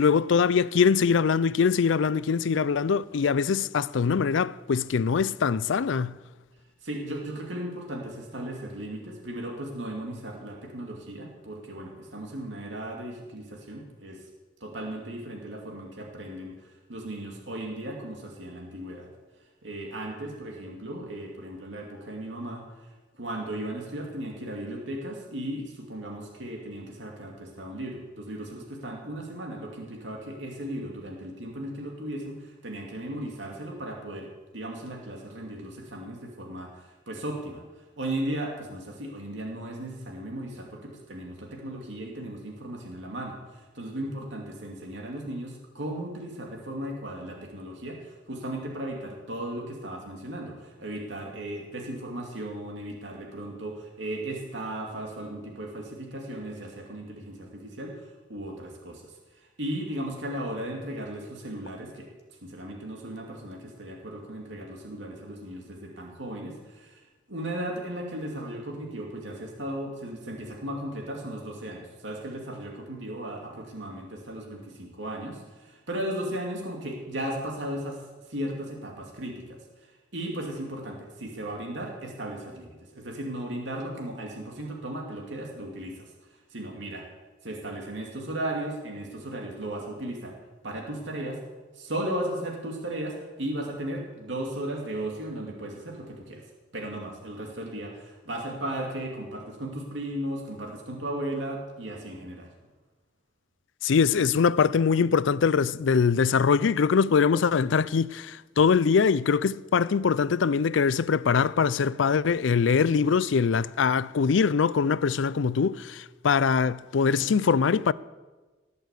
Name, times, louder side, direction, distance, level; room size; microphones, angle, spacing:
voice 1, 0.0-6.2 103.8-117.9, left 6 dB, 90° left, 0.4 m, -23 dB
voice 2, 6.8-14.2 14.6-19.1 19.6-34.3 34.5-37.6 38.0-62.1 62.4-87.0 87.4-90.3 90.6-91.4 91.7-96.4 96.7-102.5, right 1 dB, 85° right, 2.4 m, -36 dB
18.5 x 6.8 x 8.2 m
head